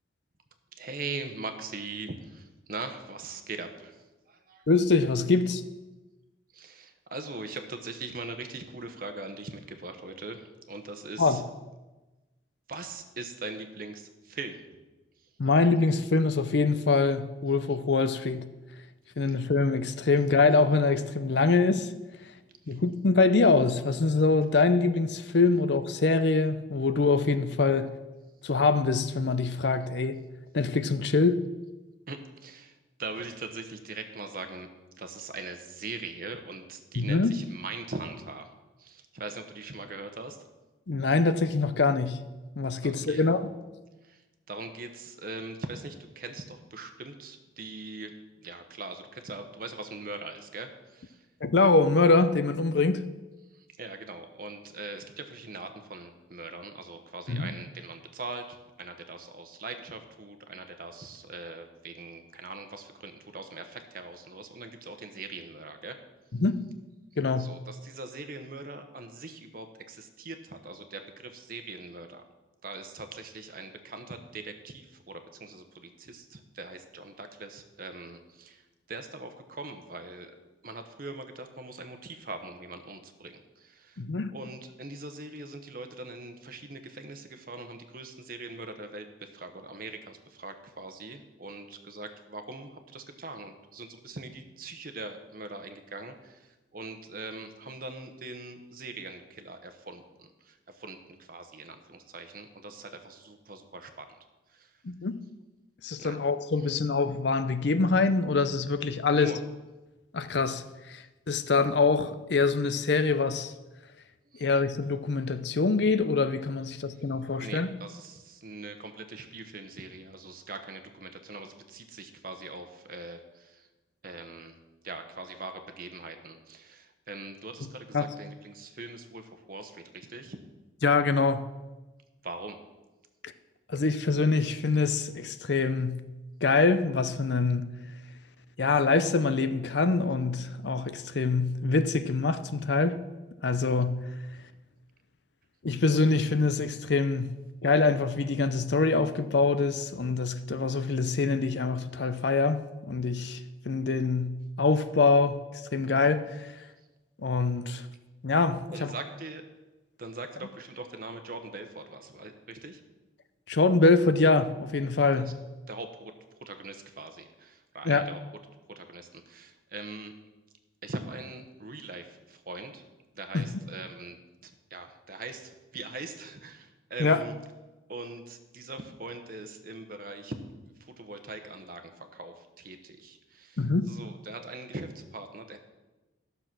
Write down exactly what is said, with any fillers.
Hey Maxi, na, was geht ab? Grüß dich, was gibt's? Also, ich habe tatsächlich mal eine richtig coole Frage an dich mitgebracht heute. Und das ist, Ah, was ist dein Lieblingsfilm? mein Lieblingsfilm ist auf jeden Fall Wolf of Wall Street. Ich finde den Film extrem geil, auch wenn er extrem lange ist. Wie sieht denn bei dir aus? Was ist so dein Lieblingsfilm oder auch Serie, wo du auf jeden Fall zu haben bist, wenn man dich fragt, hey, Netflix und Chill? Da würde ich tatsächlich direkt mal sagen, das ist eine Serie und die nennt sich Mhm. Mindhunter. Ich weiß nicht, ob du die schon mal gehört hast. Nein, tatsächlich noch gar nicht. Um was geht's da Okay, genau? darum geht's. Ähm, ich weiß nicht, du kennst doch bestimmt die. Ja, klar, also du kennst ja, du weißt ja, was ein Mörder ist, gell? Ja, klar, ein Mörder, den man umbringt. Ja, genau. Und äh, es gibt ja verschiedene Arten von Mördern. Also quasi Mhm. einen, den man bezahlt, einer, der das aus Leidenschaft tut, einer, der das äh, wegen, keine Ahnung, was für Gründen tut, aus dem Effekt heraus und sowas. Und dann gibt es auch den Serienmörder, gell? Mhm. Genau. So, dass dieser Serienmörder an sich überhaupt existiert hat, also der Begriff Serienmörder. Da ist tatsächlich ein bekannter Detektiv oder beziehungsweise Polizist, der heißt John Douglas, ähm, der ist darauf gekommen, weil man hat früher mal gedacht, man muss ein Motiv haben, um jemanden umzubringen. Mhm. Und in dieser Serie sind die Leute dann in verschiedene Gefängnisse gefahren und haben die größten Serienmörder der Welt befragt oder Amerikas befragt quasi und gesagt, warum habt ihr das getan? Und sind so ein bisschen in die Psyche der Mörder eingegangen und ähm, haben dann den Serienkiller erfunden. Erfunden quasi in Anführungszeichen. Und das ist halt einfach super, super spannend. Mhm. Ist es Ja, dann auch so ein bisschen auf wahren Begebenheiten oder ist es wirklich alles? nur. Ach krass. Ist dann auch eher so eine Serie, was eher Richtung Dokumentation geht oder wie kann man sich das genau Nee, vorstellen? das ist eine komplette Spielfilmserie. Also es ist gar keine Dokumentation, aber es bezieht sich quasi auf äh, ähm, ja, quasi wahre Begebenheiten. Ähm, du hattest gerade gesagt, Krass. dein Lieblingsfilm ist Wolf of Wall Street, richtig? Ja, genau. Warum? Also ich persönlich finde es extrem geil, was für einen ja, Lifestyle man leben kann und auch extrem witzig gemacht zum Teil. Also ich persönlich finde es extrem geil, einfach wie die ganze Story aufgebaut ist. Und es gibt einfach so viele Szenen, die ich einfach total feiere. Und ich finde den Aufbau extrem geil. Und ja, ich Dann habe sagt dir, dann sagt dir doch bestimmt auch der Name Jordan Belfort was, weil, richtig? Jordan Belfort, ja, auf jeden Das Fall. ist der Hauptprotagonist quasi. Oder einer der Ja. Hauptprotagonisten. Ähm, ich habe einen Real-Life-Freund, der heißt, ähm, t- ja, der heißt, wie er heißt. ähm, Ja. und dieser Freund, der ist im Bereich Photovoltaikanlagenverkauf tätig. Mhm. So, der hat einen Geschäftspartner, der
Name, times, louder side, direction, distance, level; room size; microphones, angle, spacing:
voice 1, 0.8-4.7 6.5-11.4 12.7-14.6 19.2-19.4 22.7-22.8 32.1-34.7 35.0-38.5 38.8-40.4 42.8-43.2 44.0-51.3 53.5-66.0 67.4-72.2 72.6-80.3 80.6-84.0 84.3-104.8 106.0-106.2 106.6-106.7 109.1-109.4 114.2-114.5 116.7-117.0 117.4-123.7 124.0-124.6 124.8-130.4 132.2-132.6 158.7-159.4 160.0-162.8 165.2-165.3 165.7-166.1 166.4-168.2 168.7-170.1 170.8-172.8 173.1-177.3 177.9-180.4 180.8-185.6, right 3 dB, 50° right, 1.0 m, -41 dB
voice 2, 4.7-5.6 11.2-11.4 15.4-18.5 19.2-21.9 22.2-22.3 22.7-27.9 28.4-30.2 30.5-31.4 37.0-37.3 40.9-42.2 42.6-43.5 51.4-53.0 57.3-57.5 66.3-66.7 67.2-67.5 84.0-84.3 104.8-105.2 105.8-109.3 110.1-113.5 114.4-117.7 127.9-128.0 130.8-131.5 133.7-136.0 136.4-137.7 138.6-143.0 143.4-144.0 145.6-153.4 153.7-156.5 157.2-157.8 158.2-158.9 163.5-165.3 167.9-168.1 173.3-173.5 177.0-177.2 183.6-183.9, left 4 dB, 65° left, 0.6 m, -24 dB
12.5 x 6.8 x 6.1 m
head